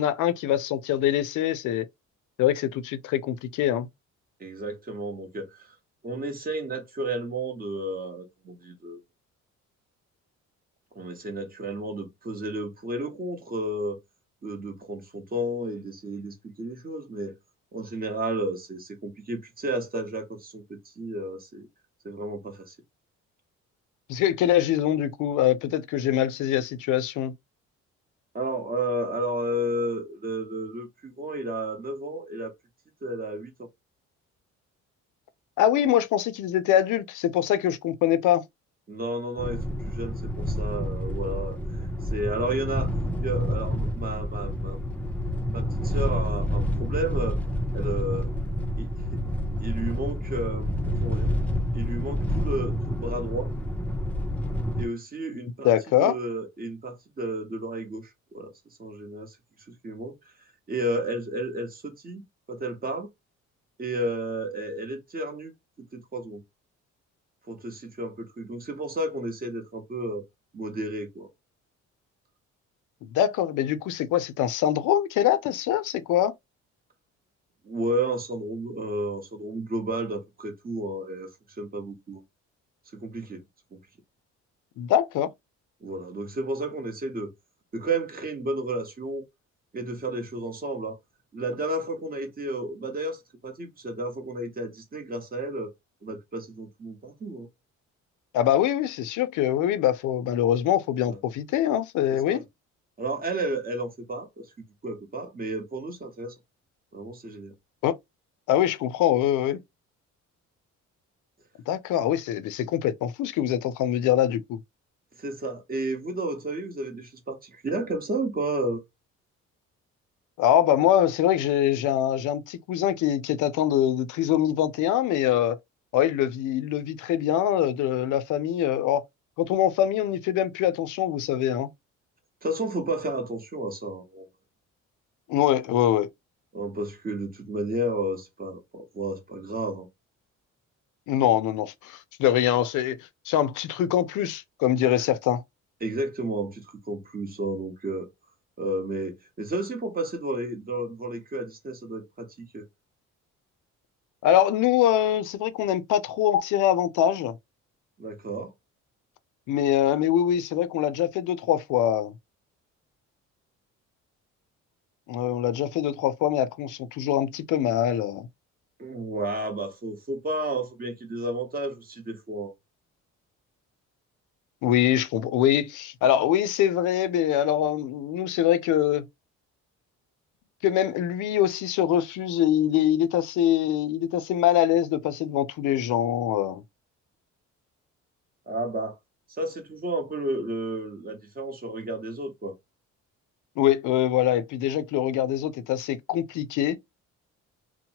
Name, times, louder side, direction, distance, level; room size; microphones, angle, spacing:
voice 1, 0.0-1.9 2.4-3.9 24.1-27.3 35.6-38.4 55.6-56.2 73.0-76.3 84.8-85.3 98.3-102.4 107.8-108.0 108.5-109.6 111.7-114.6 120.4-125.6 125.9-129.0 129.4-131.7 135.3-136.1 141.1-145.4 154.2-157.4 159.5-162.1 165.1-168.3 174.6-179.1 180.6-186.6 193.6-196.8, left 11 dB, 80° left, 0.5 m, -23 dB
voice 2, 4.4-5.7 6.0-9.0 10.9-14.0 14.4-17.3 17.7-21.7 22.0-22.7 28.3-32.5 33.0-33.7 38.9-41.6 42.1-42.9 43.2-44.8 45.5-47.4 47.7-48.3 48.8-49.2 49.6-51.3 51.7-53.5 54.8-55.7 56.0-58.5 58.8-59.4 59.8-60.2 60.7-62.2 62.5-63.1 63.8-65.5 65.8-66.4 67.5-70.3 70.5-71.3 77.6-81.3 81.6-82.2 82.9-83.4 83.7-83.8 85.8-87.3 87.7-89.2 89.7-91.0 91.3-95.7 96.0-97.5 101.1-101.2 102.3-102.4 103.0-104.5 104.8-106.3 106.9-107.5 115.2-118.8 132.4-134.3 136.5-139.9 145.8-148.1 148.6-152.7 158.0-158.5 168.8-172.5 188.5-189.0 189.3-192.5, right 1 dB, 30° right, 1.0 m, -32 dB
sound 1, 39.4-54.9, equal, 5° left, 0.5 m, -28 dB
2.9 x 2.1 x 2.8 m
cardioid pair, 90°, 30 cm